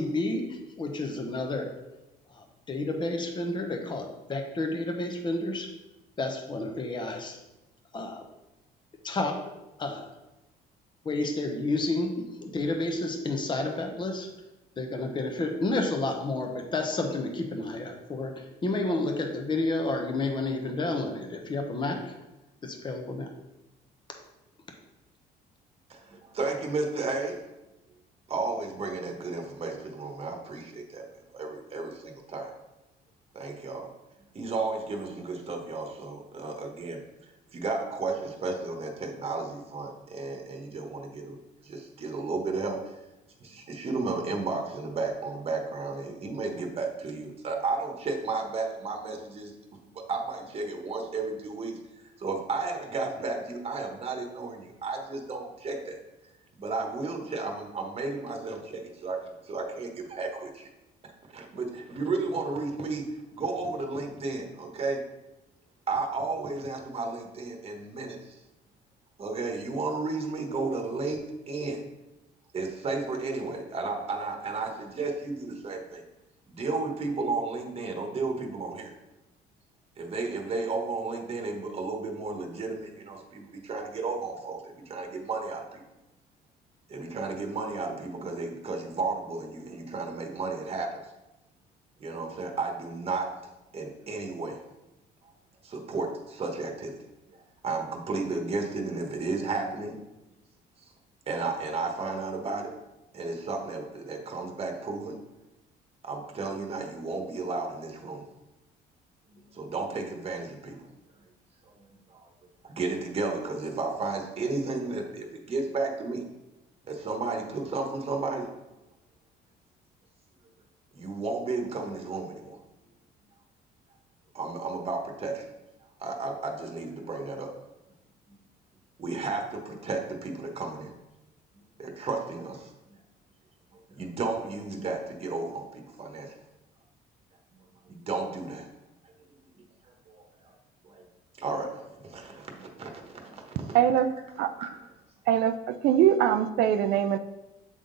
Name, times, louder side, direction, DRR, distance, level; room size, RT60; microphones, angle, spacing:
voice 1, 0.0-1.7 2.3-5.7 6.2-7.4 7.9-8.2 9.0-9.5 9.8-10.0 11.0-14.3 14.8-22.1 22.6-23.3, left 2 dB, 30° left, 4 dB, 0.9 m, -30 dB
voice 2, 25.9-27.4 28.3-31.0 31.3-32.5 33.3-33.9 34.3-37.0 37.5-41.4 41.6-43.0 43.4-49.5 49.9-51.8 52.2-56.0 56.6-60.7 61.3-65.0 65.9-68.4 69.2-71.8 72.5-76.0 76.5-78.9 80.0-85.8 86.9-91.1 92.0-93.3 93.7-94.6 95.2-95.3 95.6-97.0 97.3-100.0 101.3-102.8 103.1-105.2 106.0-108.2 109.3-110.9 111.7-112.3 112.6-116.2 116.8-118.5 120.9-122.6 124.3-125.5 126.0-127.5 129.0-130.9 131.8-132.9 133.7-136.3 137.9-138.7 139.0-139.4 140.1-140.5 140.8-141.0 141.4-143.8 144.4-144.7, right 3 dB, 35° right, 3 dB, 1.2 m, -33 dB
voice 3, 143.7-144.1 144.4-144.5 145.3-147.2, right 10 dB, 75° right, 10 dB, 0.4 m, -22 dB
8.0 x 3.7 x 3.9 m, 0.98 s
cardioid pair, 110°, 17 cm